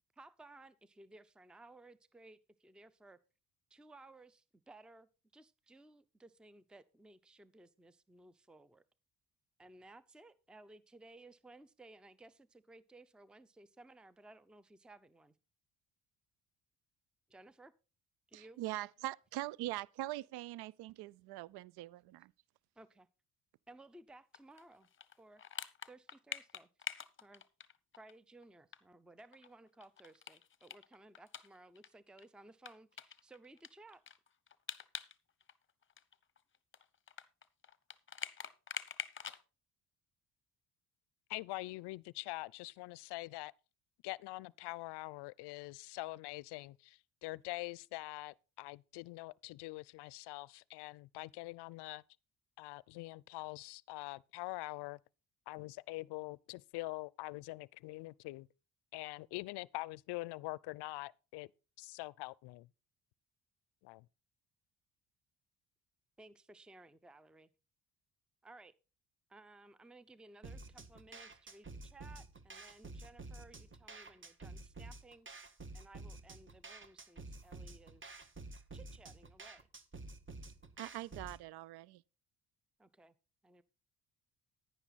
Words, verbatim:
Hop on. If you're there for an hour, it's great. If you're there for two hours, better. Just do the thing that makes your business move forward. And that's it, Ellie. Today is Wednesday, and I guess it's a great day for a Wednesday seminar, but I don't know if he's having one. Jennifer, do you? Yeah, Ke- Kelly, yeah, Kelly Fain, I think, is the Wednesday webinar. Okay. And we'll be back tomorrow for Thirsty Thursday or Friday Junior or whatever you want to call Thursday. But we're coming back tomorrow. Looks like Ellie's on the phone. So read the chat. Hey, while you read the chat, just want to say that getting on a power hour is so amazing. There are days that I didn't know what to do with myself. And by getting on the uh, Leanne Paul's uh, power hour, I was able to feel I was in a community. And even if I was doing the work or not, it so helped me. Right. Thanks for sharing, Valerie. All right. Um, I'm going to give you another couple of minutes to read the chat. And then, Jennifer, you tell me when you're done snapping. And I will end the room since Ellie is chit-chatting away. I, I got it already. Okay. I didn't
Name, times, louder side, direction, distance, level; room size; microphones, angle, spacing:
voice 1, 0.2-3.2 3.7-8.8 9.6-15.4 17.3-17.7 18.3-18.6 22.8-23.1 23.7-24.9 25.2-26.7 27.2-27.4 27.9-34.0 66.2-67.5 68.4-68.7 69.3-75.3 75.7-78.2 78.7-79.7 82.8-83.1 83.4-83.6, right 2 dB, ahead, 0.6 m, -58 dB
voice 2, 18.3-22.3 80.8-82.0, right 16 dB, 70° right, 0.5 m, -42 dB
sound 1, 24.3-28.1 28.4-28.5 28.7-28.8 29.2-31.9 32.2-32.3 32.7-35.2 35.4-39.4, left 7 dB, 30° left, 0.9 m, -46 dB
voice 3, 41.3-43.5 44.0-52.0 52.6-55.0 55.5-58.5 58.9-61.5 61.8-62.7 63.8-64.1, left 21 dB, 80° left, 0.5 m, -44 dB
sound 2, 70.4-81.4, right 3 dB, 30° right, 1.5 m, -50 dB
10.5 x 9.8 x 4.1 m
supercardioid pair, 70°, 40 cm